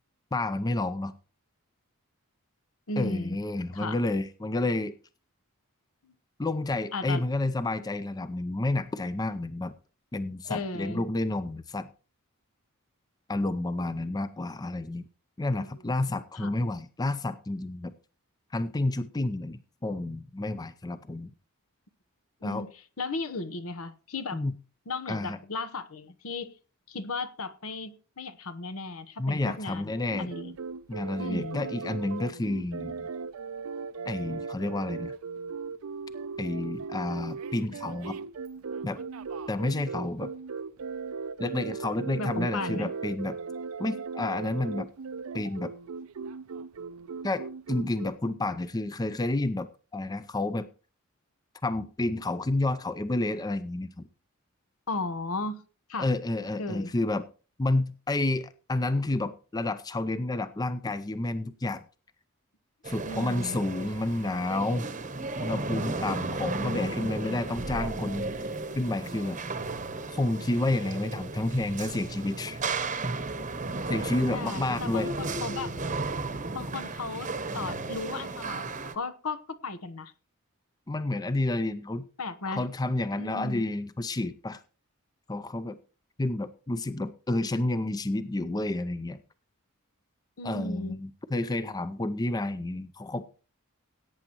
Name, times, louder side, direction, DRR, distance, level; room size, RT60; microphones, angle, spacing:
voice 1, 0.3-1.1 3.0-4.9 6.4-9.7 10.1-11.9 13.3-15.1 15.4-17.9 18.5-21.3 22.4-22.7 24.3-24.6 25.1-25.4 29.2-30.3 30.9-33.1 34.1-35.1 36.4-38.2 38.8-39.0 39.5-40.3 41.4-43.4 43.8-44.9 45.3-45.7 47.2-47.4 47.7-50.7 51.6-54.1 56.0-57.3 57.6-61.8 62.8-64.9 65.4-68.4 68.8-69.4 70.1-72.6 73.9-75.1 80.9-82.1 82.5-84.6 85.3-85.8 86.2-89.2 90.4-93.2, left 2 dB, 15° left, 13 dB, 0.4 m, -30 dB
voice 2, 2.9-3.4 3.7-4.0 6.0-6.1 6.9-7.2 10.4-11.0 15.6-15.9 16.3-16.5 22.4-22.7 23.0-24.4 24.9-26.6 26.9-29.9 30.2-30.5 31.2-31.6 42.2-42.9 54.9-55.6 55.9-56.1 56.6-56.9 63.0-63.6 66.4-66.9 74.3-75.8 76.5-78.6 78.9-80.1 82.2-82.7 83.2-83.6 90.4-91.0, left 3 dB, 75° left, 12 dB, 1.0 m, -35 dB
sound 1, 30.1-48.1, right 5 dB, 75° right, 0.5 m, -38 dB
sound 2, 62.8-78.9, right 3 dB, 35° right, 0.9 m, -34 dB
17.5 x 8.9 x 3.0 m, 0.36 s
head